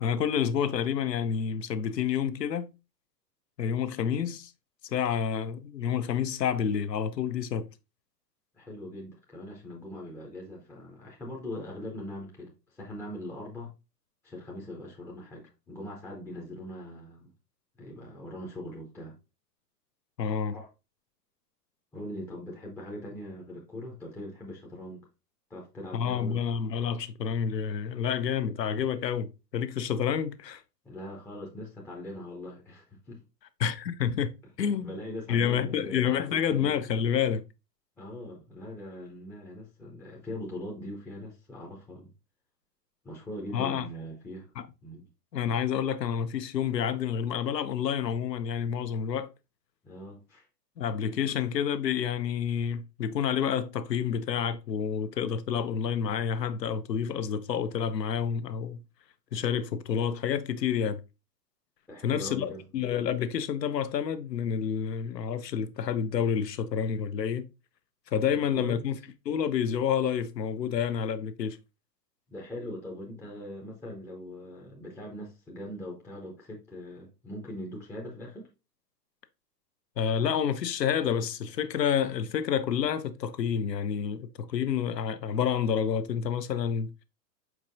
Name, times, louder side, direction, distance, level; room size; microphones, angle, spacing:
voice 1, 0.0-2.7 3.6-4.5 4.8-7.7 20.2-20.6 25.9-30.6 33.6-35.0 35.3-37.4 43.5-43.9 44.6-44.7 45.3-49.3 50.8-58.8 59.3-61.0 62.0-67.5 68.1-69.0 69.3-71.6 80.0-86.9, left 8 dB, 85° left, 0.6 m, -29 dB
voice 2, 8.5-13.7 14.2-17.3 17.8-19.2 20.5-20.7 21.9-25.1 25.5-26.4 30.8-33.2 34.8-36.8 38.0-42.1 43.0-44.5 44.8-45.1 49.8-50.4 51.3-51.4 61.9-62.7 68.5-68.9 72.3-78.5, left 1 dB, 5° left, 0.5 m, -41 dB
4.7 x 4.4 x 2.5 m
hypercardioid pair, 105°, 48 cm